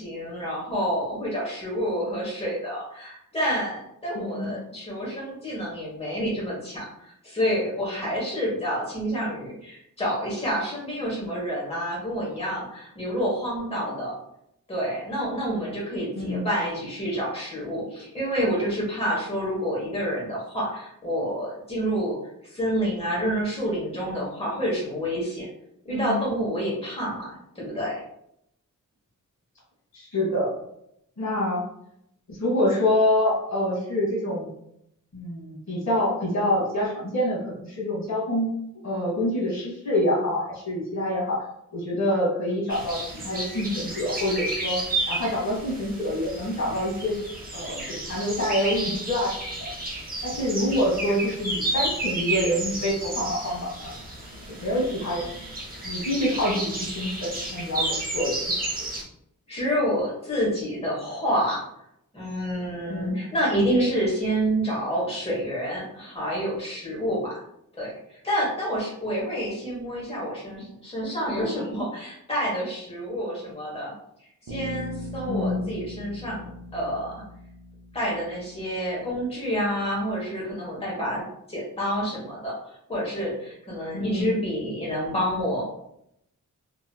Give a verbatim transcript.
行，然后会找食物和水的，但但我的求生技能也没你这么强，所以我还是比较倾向于找一下身边有什么人啊，跟我一样流落荒岛的。对，那那我们就可以结嗯伴一起去找食物，因为我就是怕说，如果一个人的话，我进入森林啊，进入树林中的话，会有什么危险？遇到动物我也怕嘛，对不对？是的。那如果说呃是这种嗯比较比较比较常见的，可能是这种交通呃工具的失事也好，还是其他也好，我觉得可以找到其他的幸存者，或者说哪怕找不到幸存者，也能找到一些呃就是残留下来的物资啊什么的。但是如果说就是你单纯一个人被投放到荒岛上，也没有其他人，你必须靠自己去生存，那你要怎么做呢？至于我自己的话，嗯，嗯那一定是先找水源还有食物吧。对，但但我是我也会先摸一下我身身上有什么带的食物什么的，先搜我自己嗯身上呃带的那些工具啊，或者是可能我带把剪刀什么的，或者是可能一支嗯。笔也能帮我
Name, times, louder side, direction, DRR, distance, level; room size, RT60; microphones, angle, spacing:
voice 1, 0.0-14.1 14.7-22.2 22.4-25.5 25.8-27.9 57.8-58.0 59.5-61.6 62.1-67.4 67.8-73.9 74.5-77.2 77.9-82.6 82.9-85.6, equal, 20° left, -5 dB, 1.1 m, -28 dB
voice 2, 4.1-4.6 16.2-16.5 25.9-26.2 29.9-30.6 31.2-31.6 32.3-34.5 35.1-38.5 38.8-41.4 41.7-44.8 45.1-47.1 47.5-49.3 49.6-49.7 50.2-53.9 54.5-55.3 55.8-58.6 62.9-63.2 75.3-75.6 83.9-84.4, left 1 dB, 55° left, -4 dB, 1.2 m, -26 dB
sound 1, 42.7-59.0, right 2 dB, 25° right, 0.7 m, -32 dB
Bass guitar, 74.5-78.5, left 1 dB, 70° right, 0.7 m, -39 dB
3.0 x 2.8 x 2.2 m, 0.76 s
wide cardioid pair, 110°, 33 cm